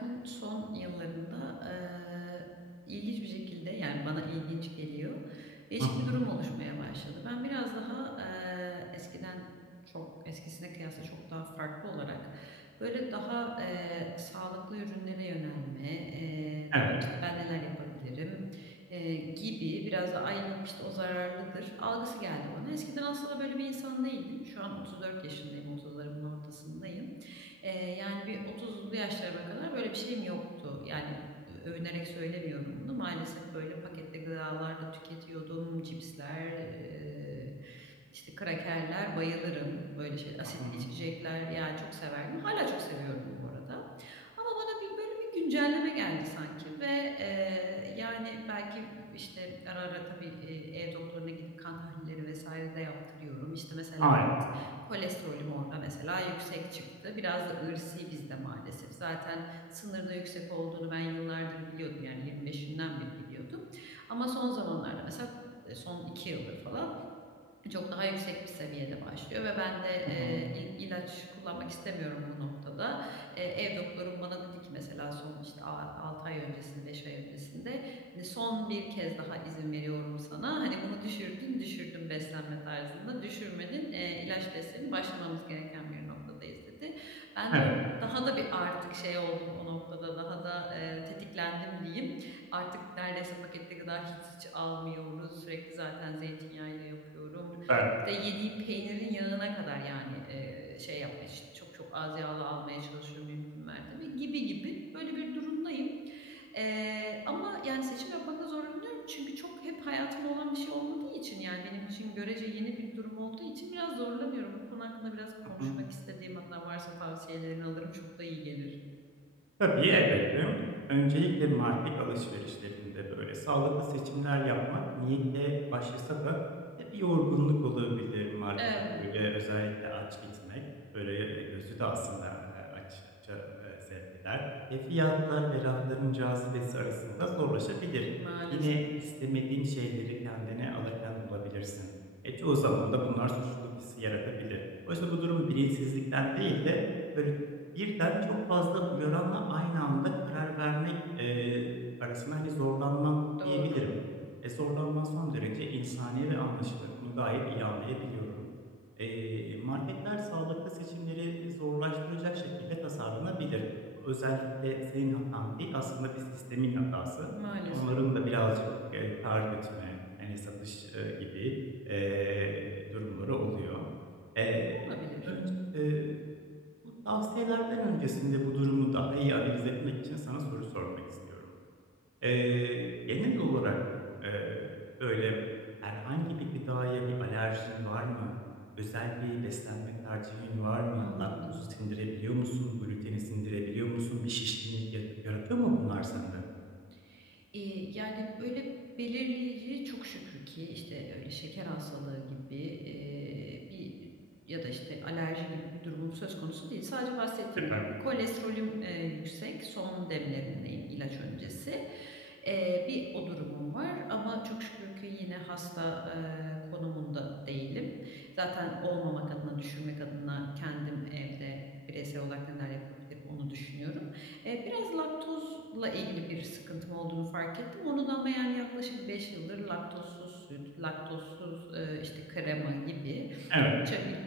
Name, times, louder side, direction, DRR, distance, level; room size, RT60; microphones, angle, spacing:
voice 1, 0.0-2.5 2.9-9.4 9.9-16.9 17.2-31.2 31.5-54.1 54.6-65.3 65.6-66.9 67.6-87.7 88.0-97.7 98.1-118.8 128.6-129.1 138.2-139.0 153.4-153.9 167.3-167.8 174.7-175.3 190.9-191.6 197.1-198.7 199.0-204.1 204.5-221.6 221.9-222.8 223.1-233.5 233.9-234.2, right 1 dB, 55° right, 4 dB, 0.8 m, -38 dB
voice 2, 5.8-6.2 16.7-17.0 40.6-40.9 54.0-54.5 70.2-70.4 87.5-87.7 97.7-97.9 115.6-115.7 119.6-120.6 120.9-126.4 126.8-128.6 128.9-130.0 130.4-130.6 130.9-133.0 133.3-134.4 134.7-138.1 138.5-138.8 139.2-141.9 142.2-143.7 144.0-144.6 144.9-146.8 147.1-147.3 147.7-151.7 152.0-154.0 154.4-158.5 159.0-160.6 160.9-163.6 164.0-167.3 167.6-168.6 168.9-171.5 171.9-173.9 174.4-174.9 175.3-175.5 175.7-176.2 176.8-181.0 181.3-181.4 182.2-183.7 184.2-185.4 185.8-188.4 188.8-196.4 207.7-207.9 233.5-233.7, right 1 dB, 85° right, 2 dB, 0.9 m, -32 dB
8.3 x 4.0 x 5.7 m, 2.1 s
head